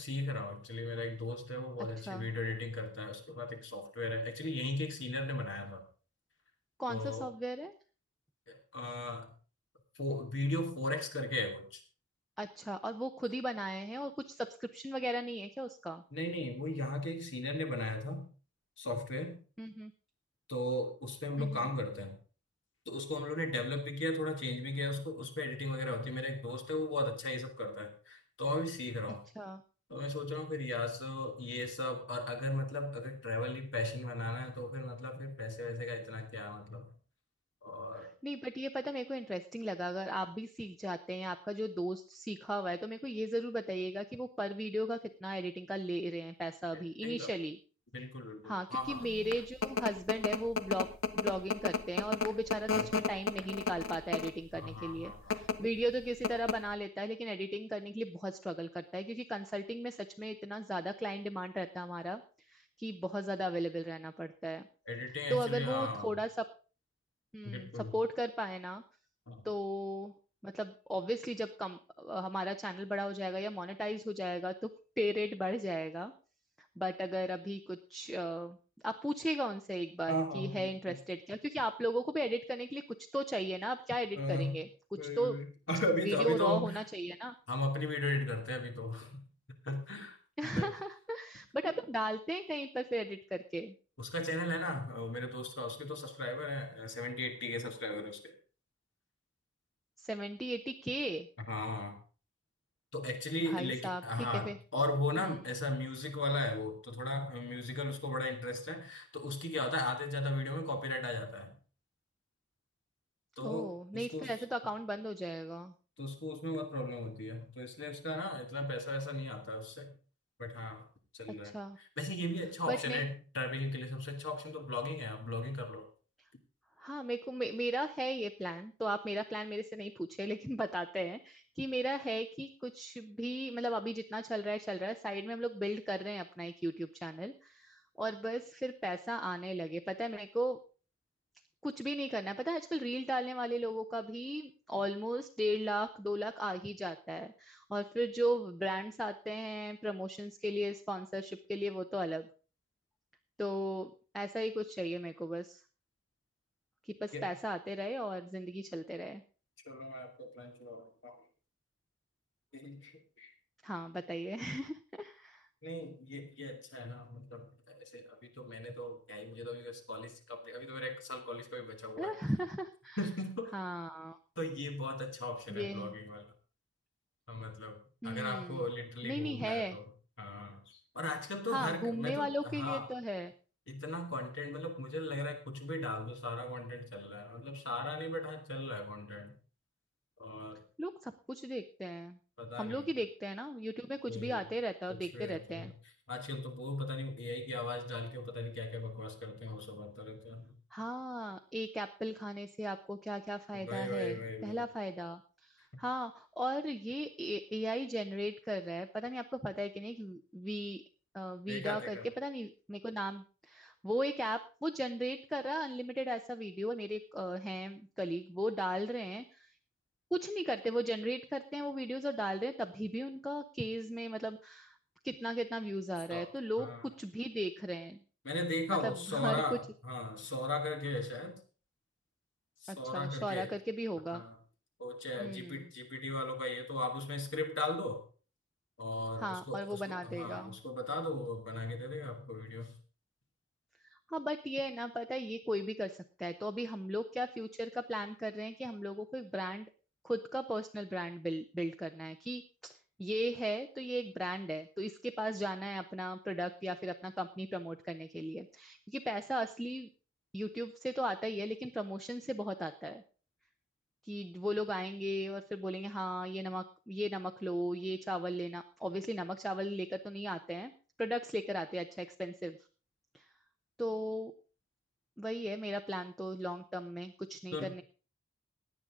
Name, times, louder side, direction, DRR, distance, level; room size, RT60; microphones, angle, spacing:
voice 1, 0.0-5.8 6.9-7.3 8.5-9.3 10.0-11.8 16.1-18.3 18.8-19.4 20.5-22.2 22.9-29.2 29.9-36.9 37.6-38.1 46.7-47.3 47.9-49.0 52.7-52.9 54.5-55.5 64.9-66.2 67.4-67.9 69.3-69.5 80.1-81.0 84.2-84.6 85.0-86.8 87.5-89.2 89.6-90.2 90.4-90.7 94.0-98.4 101.4-102.0 102.9-111.6 113.4-114.3 116.0-120.0 120.4-120.9 121.2-125.9 157.1-157.3 159.7-161.2 162.5-162.9 163.2-163.3 165.6-172.1 173.0-173.5 174.4-176.3 177.3-177.8 178.0-179.8 180.2-182.9 183.7-189.3 190.2-190.6 192.4-192.8 194.0-194.4 194.9-195.7 196.1-200.5 203.5-204.6 211.5-212.1 226.1-226.3 226.6-226.8 228.2-231.4 232.6-233.5 234.1-234.3 234.8-238.0 238.8-242.7 277.5-277.7, left 2 dB, 60° left, 4 dB, 2.6 m, -37 dB
voice 2, 6.8-7.7 12.4-16.0 19.6-19.9 21.4-21.6 29.4-29.6 38.2-47.6 48.4-50.9 51.1-62.2 62.5-64.7 65.3-66.3 67.3-68.8 69.4-70.1 70.4-74.7 75.0-76.1 76.8-78.6 78.8-82.8 83.1-84.7 85.0-85.4 86.0-87.3 90.4-93.7 100.0-101.3 103.5-104.6 105.2-105.4 113.4-115.7 121.4-121.8 122.7-123.0 126.8-140.6 141.6-152.3 153.4-155.6 156.8-159.2 163.6-165.4 172.0-173.0 173.5-174.2 175.5-175.9 178.0-178.7 179.0-179.8 181.5-183.3 190.8-192.2 192.5-195.7 200.7-210.8 211.1-219.5 220.1-224.7 225.0-226.7 227.0-228.0 228.7-229.6 232.7-234.2 235.2-235.6 239.2-240.6 244.1-249.7 250.0-259.9 260.3-263.0 264.0-270.7 271.0-272.6 273.1-273.3 273.8-274.3 275.2-277.8, equal, ahead, 7 dB, 0.6 m, -37 dB
sound 1, 49.0-54.4 55.2-55.6 55.9-56.0 56.2-56.7, left 4 dB, 85° left, 1.2 m, -32 dB
17.5 x 9.9 x 3.7 m, 0.35 s
head